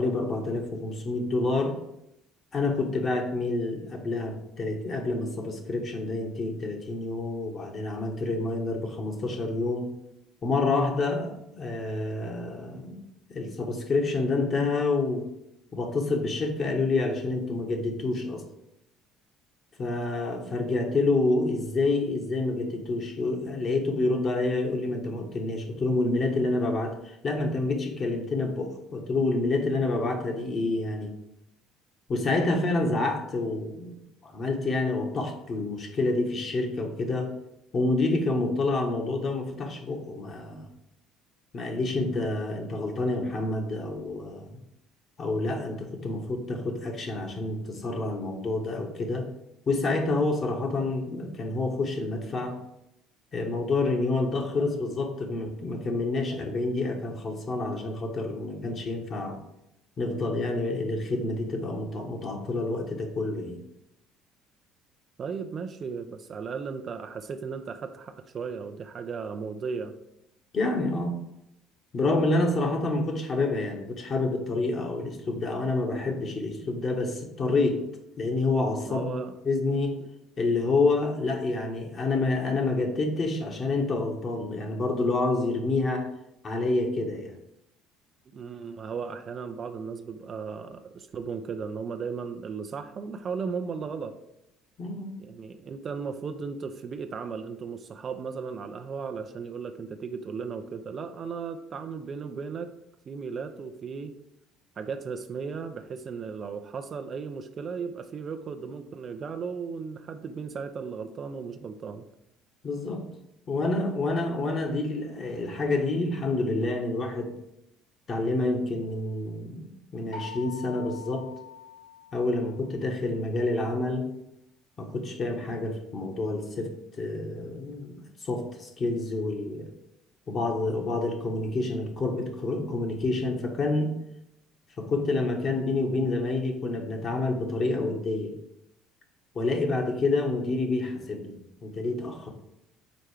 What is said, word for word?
ب أربعة آلاف وخمسمية دولار. انا كنت باعت ميل قبلها قبل ما السبسكريبشن ده ينتهي بتلاتين يوم، وبعدين عملت ريمايندر بخمستاشر يوم، ومره واحده آه السبسكريبشن ده انتهى، وبتصل بالشركه قالوا لي علشان انتوا ما جددتوش اصلا. ف... فرجعت له ازاي ازاي ما جددتوش؟ لقيته بيرد عليا يقول لي ما انت ما قلتلناش. قلت له والميلات اللي انا ببعتها؟ لا ما انت ما جيتش اتكلمتنا ببقك. قلت له والميلات اللي انا ببعتها دي ايه يعني؟ وساعتها فعلا زعقت وعملت يعني وضحت المشكله دي في الشركه وكده، ومديري كان مطلع على الموضوع ده وما فتحش بقه، ما ما قاليش انت انت غلطان يا محمد او او لا انت كنت المفروض تاخد اكشن عشان تسرع الموضوع ده او كده. وساعتها هو صراحه كان هو في وش المدفع. موضوع الرينيوال ده خلص بالظبط ما كملناش أربعين دقيقه كان خلصان، علشان خاطر ما كانش ينفع نفضل يعني الخدمه دي تبقى متعطله الوقت ده كله يعني. طيب ماشي، بس على الاقل انت حسيت ان انت اخدت حقك شويه، ودي حاجه مرضيه يعني. اه برغم ان انا صراحه ما كنتش حاببها يعني، ما كنتش حابب الطريقه او الاسلوب ده، او انا ما بحبش الاسلوب ده، بس اضطريت لان هو عصبني اللي هو لا يعني انا ما انا ما جددتش عشان انت غلطان يعني، برضو اللي هو عاوز يرميها عليا كده يعني. امم هو احيانا بعض الناس بيبقى اسلوبهم كده، ان هم دايما اللي صح واللي حواليهم هم اللي غلط. يعني انت المفروض انت في بيئة عمل، انتوا مش صحاب مثلا على القهوة علشان يقول لك انت تيجي تقول لنا وكده. لا، انا التعامل بيني وبينك في ميلات وفي حاجات رسمية، بحيث ان لو حصل اي مشكلة يبقى في ريكورد ممكن نرجع له ونحدد مين ساعتها اللي غلطان ومش غلطان. بالظبط. وانا وانا وانا دي الحاجه دي الحمد لله يعني الواحد اتعلمها يمكن من من عشرين سنه بالظبط. اول لما كنت داخل مجال العمل ما كنتش فاهم حاجه في موضوع السوفت سوفت سكيلز وبعض وبعض الكوميونيكيشن الكوربريت كوميونيكيشن. فكان فكنت لما كان بيني وبين زمايلي كنا بنتعامل بطريقه وديه، والاقي بعد كده مديري بيحاسبني انت ليه اتاخرت،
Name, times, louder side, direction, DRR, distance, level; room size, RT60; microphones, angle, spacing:
voice 1, 0.0-1.7 2.5-9.9 10.4-13.0 13.3-15.3 15.7-18.4 19.8-31.1 32.1-34.0 34.2-37.3 37.7-40.7 41.5-44.6 45.2-49.3 49.7-52.6 53.3-59.4 60.0-63.6 70.5-71.2 71.9-77.8 78.2-79.1 79.4-80.0 80.4-86.1 86.4-87.3 94.8-95.2 112.6-113.1 113.5-117.3 118.1-121.3 122.1-124.1 124.8-126.7 127.0-129.7 130.3-133.9 134.8-138.3 139.3-141.4 141.6-142.3, left 2 dB, 45° left, 2 dB, 1.5 m, -28 dB
voice 2, 65.2-69.9 78.9-79.3 88.3-94.2 95.2-102.7 103.1-104.1 104.8-112.0, right 5 dB, 45° right, 7 dB, 0.6 m, -36 dB
sound 1, 120.1-122.9, left 7 dB, 65° left, 2.2 m, -44 dB
5.2 x 4.3 x 5.0 m, 0.82 s
hypercardioid pair, 65°, 0 cm